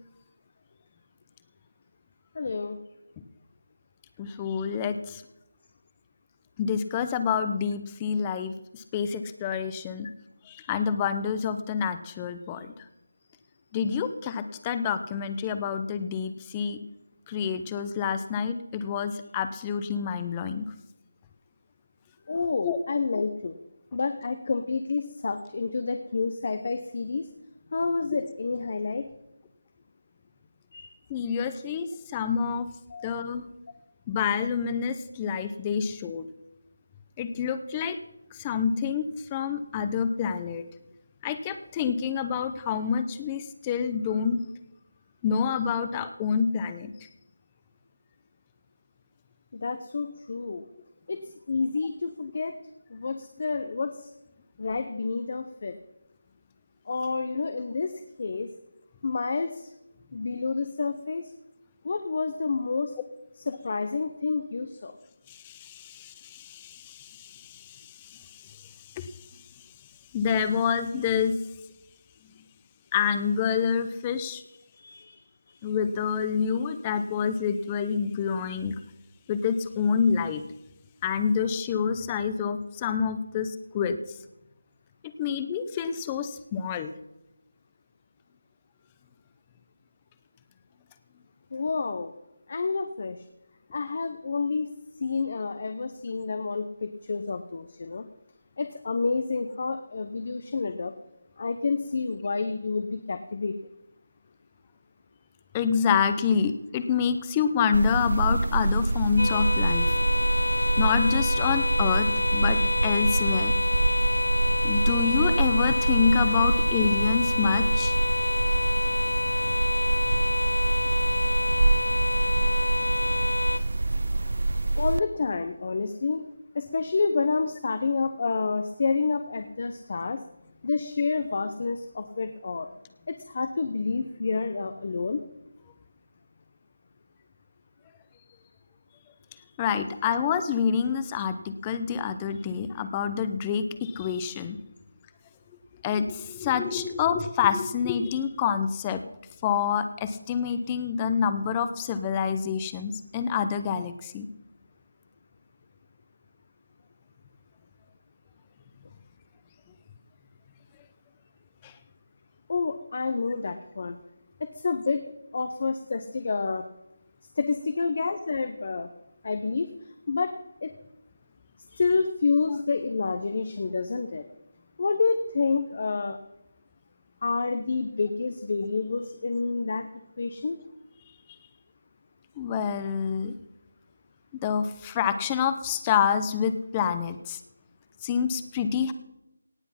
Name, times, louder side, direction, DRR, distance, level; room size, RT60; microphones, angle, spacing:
voice 1, 2.3-2.8 22.3-23.5 23.9-27.3 27.7-29.0 30.7-30.9 32.9-33.1 49.5-50.6 51.1-51.2 51.5-52.5 52.9-54.1 54.6-55.8 56.9-58.5 59.0-59.7 60.1-61.2 61.8-62.9 63.5-64.9 74.7-75.2 75.5-75.6 91.5-92.1 92.5-93.2 93.7-94.7 95.0-98.1 98.6-100.9 101.4-103.6 124.8-126.3 126.5-130.2 130.6-132.7 133.1-135.2 162.5-164.0 164.4-165.0 165.3-166.6 167.4-168.9 169.2-169.7 170.1-170.3 170.6-170.7 171.7-174.2 174.8-176.2 177.2-179.9 180.2-180.6, left 4 dB, 45° left, 9 dB, 0.8 m, -29 dB
voice 2, 4.2-5.2 6.6-10.1 10.5-12.7 13.7-16.8 17.3-20.7 22.6-22.8 31.1-32.7 33.0-33.4 34.1-36.3 37.2-38.0 38.4-40.6 41.2-44.4 45.2-46.9 65.3-69.1 70.1-71.4 72.9-74.4 75.6-78.8 79.3-80.4 81.0-84.0 85.2-86.9 105.5-109.9 110.8-113.5 114.6-118.0 139.6-144.6 145.8-149.0 149.4-154.3 161.6-161.7 182.4-183.3 184.4-187.4 188.0-188.9, left 7 dB, 15° left, 11 dB, 0.7 m, -27 dB
sound 1, 107.7-125.0, right 2 dB, 75° right, 0.6 m, -25 dB
sound 2, 109.2-123.6, left 2 dB, 80° left, 0.9 m, -28 dB
18.0 x 8.0 x 5.8 m, 0.89 s
figure-of-eight pair, 170°, 0 cm